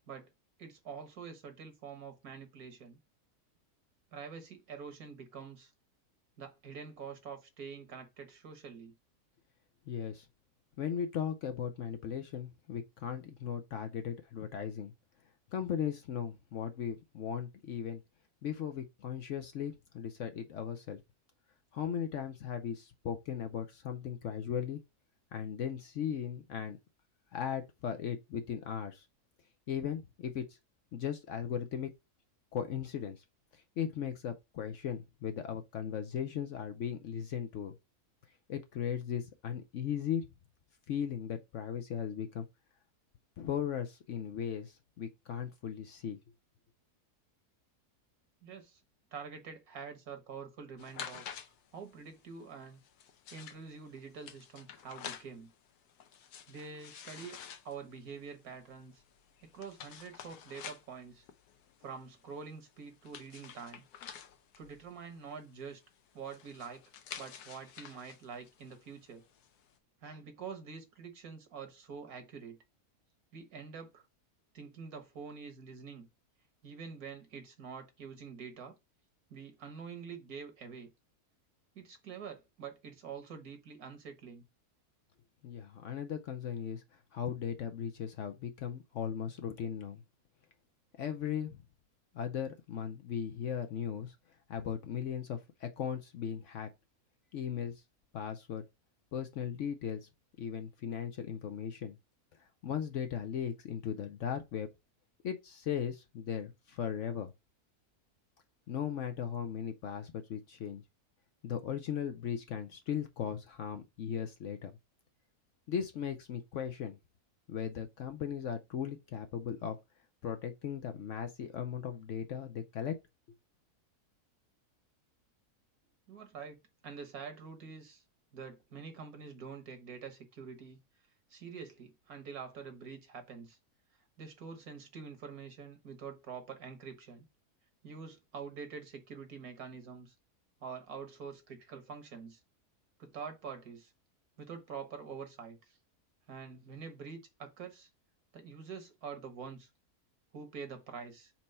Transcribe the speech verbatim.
but it's also a subtle form of manipulation. Privacy erosion becomes the hidden cost of staying connected socially. Yes. When we talk about manipulation, we can't ignore targeted advertising. Companies know what we want even before we consciously decide it ourselves. How many times have we spoken about something casually and then seen an ad for it within hours? Even if it's just algorithmic coincidence, it makes us question whether our conversations are being listened to. It creates this uneasy feeling that privacy has become porous in ways we can't fully see. Yes, targeted ads are powerful reminder of how predictive and intrusive digital systems have become. They study our behavior patterns across hundreds of data points from scrolling speed to reading time to determine not just what we like but what we might like in the future. And because these predictions are so accurate, we end up thinking the phone is listening even when it's not using data we unknowingly gave away. It's clever, but it's also deeply unsettling. Yeah, another concern is how data breaches have become almost routine now. Every other month we hear news about millions of accounts being hacked, emails, password, personal details, even financial information. Once data leaks into the dark web, it stays there forever, no matter how many passwords we change. The original breach can still cause harm years later. This makes me question whether companies are truly capable of protecting the massive amount of data they collect. You are right. And the sad truth is that many companies don't take data security seriously until after a breach happens. They store sensitive information without proper encryption, use outdated security mechanisms, or outsource critical functions to third parties without proper oversight. And when a breach occurs, the users are the ones who pay the price.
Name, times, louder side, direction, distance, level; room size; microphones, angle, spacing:
voice 1, 0.6-3.0 4.1-5.7 6.4-8.9 48.4-48.8 49.1-51.2 51.7-52.8 53.3-55.5 56.5-57.4 57.6-59.0 59.5-61.3 61.8-63.8 64.6-65.8 66.1-66.8 67.2-69.2 70.0-72.6 73.3-74.0 74.5-76.1 76.6-78.7 79.3-80.9 81.7-84.4 126.1-126.6 126.8-128.0 128.3-130.8 131.3-133.6 134.2-137.2 137.8-140.1 140.6-142.4 143.0-143.9 144.4-145.8 146.3-147.9 148.3-149.7 150.3-151.3, right 6 dB, 70° right, 1.6 m, -46 dB
voice 2, 9.9-10.3 10.8-14.9 15.5-18.0 18.4-21.0 21.7-24.8 25.3-26.8 27.3-29.0 29.7-30.6 30.9-31.9 32.5-33.2 33.5-37.7 38.5-40.3 40.9-42.4 43.4-46.2 85.4-86.8 87.1-90.0 91.0-91.6 92.1-94.2 94.5-96.7 97.3-97.7 98.1-98.6 99.1-100.0 100.4-102.0 102.6-104.7 105.2-107.3 108.7-110.8 111.4-114.7 115.7-116.9 117.5-119.8 120.2-122.9, left 8 dB, 65° left, 0.8 m, -37 dB
sound 1, 50.8-69.7, left 8 dB, 85° left, 1.3 m, -51 dB
4.5 x 4.2 x 5.3 m
omnidirectional pair, 1.6 m